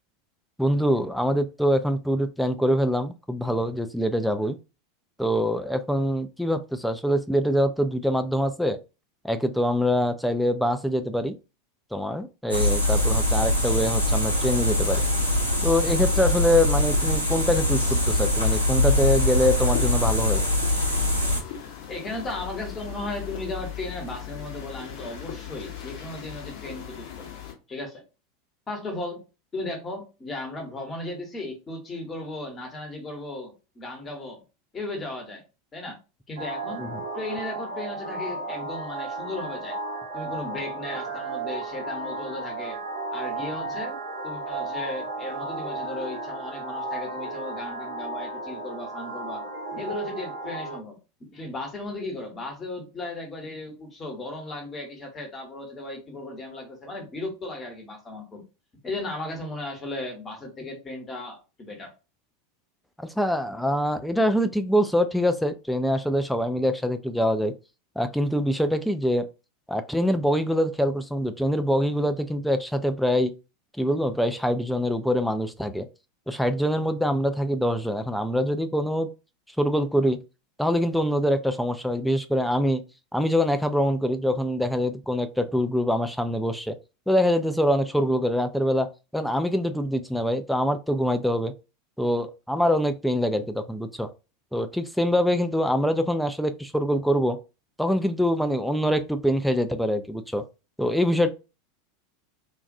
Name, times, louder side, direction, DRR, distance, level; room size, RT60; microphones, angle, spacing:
voice 1, 0.6-4.6 5.2-8.8 9.2-11.3 11.9-15.0 15.6-20.4 36.8-36.9 63.0-67.5 68.0-69.2 69.7-73.3 73.8-75.9 76.3-79.1 79.6-80.2 80.6-82.8 83.1-86.8 87.1-91.5 92.0-94.1 94.5-97.4 97.8-100.4 100.8-101.3, equal, ahead, 8 dB, 0.3 m, -24 dB
sound 1, 12.5-21.4, left 1 dB, 90° left, 0.7 m, -23 dB
sound 2, 14.1-27.5, left 10 dB, 50° left, 0.7 m, -39 dB
voice 2, 21.9-27.3 27.7-28.0 28.7-29.2 29.5-34.4 34.7-35.4 35.7-36.0 36.3-39.8 40.1-42.8 43.1-44.0 44.2-49.4 49.7-58.4 58.8-61.9, left 2 dB, 20° left, 2 dB, 1.0 m, -36 dB
sound 3, 36.4-50.8, right 2 dB, 70° right, 0.7 m, -34 dB
2.4 x 2.2 x 2.6 m, 0.29 s
figure-of-eight pair, 85°, 0 cm